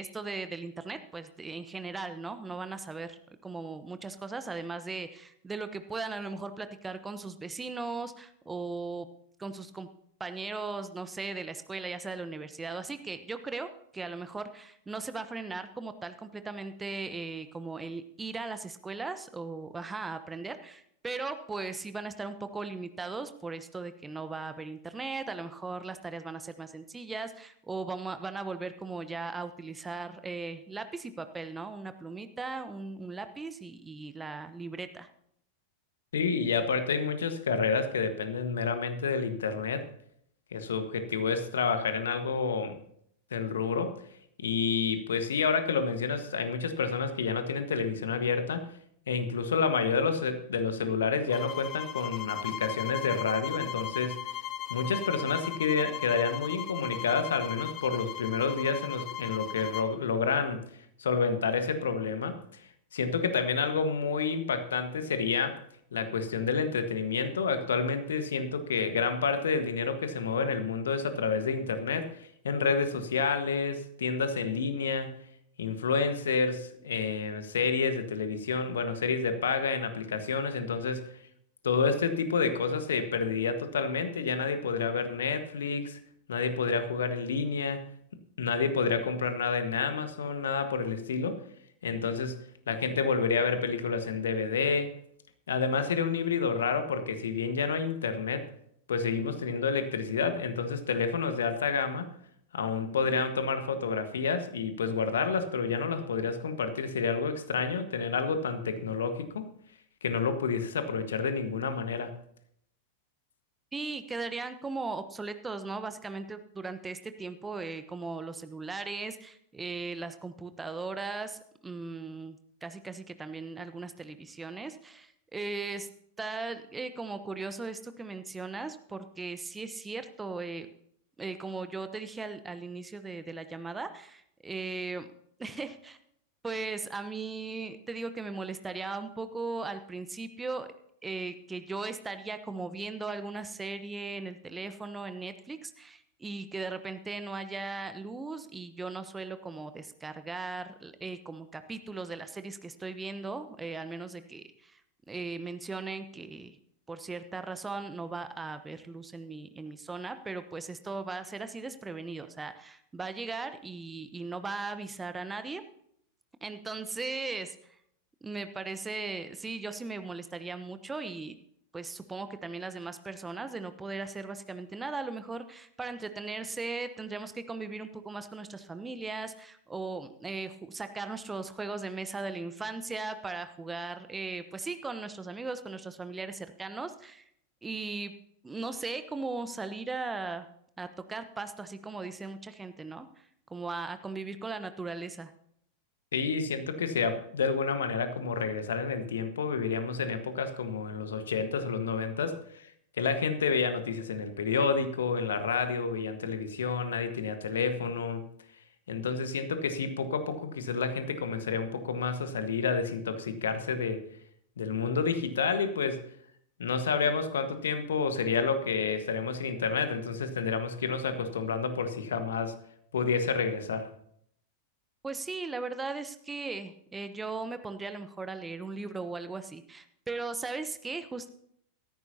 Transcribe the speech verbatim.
esto de, del internet, pues de, en general, ¿no? No van a saber como muchas cosas, además de, de lo que puedan a lo mejor platicar con sus vecinos o con sus compañeros, no sé, de la escuela, ya sea de la universidad o así, que yo creo que a lo mejor no se va a frenar como tal completamente eh, como el ir a las escuelas o ajá, a aprender, pero pues sí van a estar un poco limitados por esto de que no va a haber internet, a lo mejor las tareas van a ser más sencillas o vamos a, van a volver como ya a utilizar eh, lápiz y papel, ¿no? Una plumita, un, un lápiz y, y la libreta. Sí, y aparte hay muchas carreras que dependen meramente del internet, que su objetivo es trabajar en algo del rubro. Y pues sí, ahora que lo mencionas, hay muchas personas que ya no tienen televisión abierta e incluso la mayoría de los, de los celulares ya no cuentan con aplicaciones de radio, entonces muchas personas sí quedarían, quedarían muy incomunicadas, al menos por los primeros días en, los, en lo que ro- logran solventar ese problema. Siento que también algo muy impactante sería la cuestión del entretenimiento. Actualmente siento que gran parte del dinero que se mueve en el mundo es a través de internet, en redes sociales, tiendas en línea, influencers, eh, series de televisión, bueno, series de paga en aplicaciones. Entonces todo este tipo de cosas se perdería totalmente. Ya nadie podría ver Netflix, nadie podría jugar en línea, nadie podría comprar nada en Amazon, nada por el estilo. Entonces la gente volvería a ver películas en D V D. Además sería un híbrido raro porque si bien ya no hay internet, pues seguimos teniendo electricidad. Entonces teléfonos de alta gama aún podrían tomar fotografías y pues guardarlas, pero ya no las podrías compartir. Sería algo extraño tener algo tan tecnológico que no lo pudieses aprovechar de ninguna manera. Sí, quedarían como obsoletos, ¿no? Básicamente durante este tiempo, eh, como los celulares, eh, las computadoras, mm, casi casi que también algunas televisiones. Eh, está eh, como curioso esto que mencionas, porque sí es cierto, eh, eh, como yo te dije al, al inicio de, de la llamada, eh, pues a mí te digo que me molestaría un poco al principio eh, que yo estaría como viendo alguna serie en el teléfono, en Netflix, y que de repente no haya luz y yo no suelo como descargar eh, como capítulos de las series que estoy viendo, eh, al menos de que eh, mencionen que por cierta razón no va a haber luz en mi, en mi zona, pero pues esto va a ser así desprevenido, o sea, va a llegar y, y no va a avisar a nadie. Entonces, me parece, sí, yo sí me molestaría mucho y pues supongo que también las demás personas de no poder hacer básicamente nada. A lo mejor para entretenerse tendríamos que convivir un poco más con nuestras familias o eh, ju- sacar nuestros juegos de mesa de la infancia para jugar, eh, pues sí, con nuestros amigos, con nuestros familiares cercanos y no sé, como salir a, a tocar pasto, así como dice mucha gente, ¿no? Como a, a convivir con la naturaleza. Sí, siento que sea de alguna manera como regresar en el tiempo. Viviríamos en épocas como en los ochentas o los noventas, que la gente veía noticias en el periódico, en la radio, veían televisión, nadie tenía teléfono. Entonces siento que sí, poco a poco quizás la gente comenzaría un poco más a salir, a desintoxicarse de, del mundo digital y pues no sabríamos cuánto tiempo sería lo que estaremos sin internet. Entonces tendríamos que irnos acostumbrando por si jamás pudiese regresar. Pues sí, la verdad es que eh, yo me pondría a lo mejor a leer un libro o algo así. Pero ¿sabes qué?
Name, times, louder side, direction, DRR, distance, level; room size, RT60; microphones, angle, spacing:
voice 1, 0.0-9.1 9.4-9.9 10.2-35.1 113.7-125.9 126.2-130.7 131.2-135.1 135.4-136.0 136.4-140.7 141.0-154.8 155.1-156.6 156.9-165.6 166.4-167.5 168.2-171.3 171.7-187.2 187.6-188.1 188.4-190.5 190.8-193.1 193.5-195.3 225.0-231.3, right 3 dB, 10° right, 10 dB, 1.0 m, -38 dB
voice 2, 36.1-39.9 40.5-42.8 43.3-43.9 44.4-48.7 49.1-54.3 54.7-60.6 61.0-62.4 62.9-65.6 65.9-75.2 75.6-81.1 81.6-86.0 86.3-87.9 88.4-91.4 91.8-94.9 95.5-98.5 98.9-102.1 102.5-109.4 110.0-112.1 196.1-202.7 203.0-208.2 208.9-214.0 214.6-216.1 216.6-222.5 222.9-223.9, left 5 dB, 65° left, 9 dB, 1.4 m, -29 dB
sound 1, 51.3-59.9, left 11 dB, 35° left, 0.8 m, -38 dB
16.0 x 14.0 x 2.8 m, 0.68 s
figure-of-eight pair, 90°, 0 cm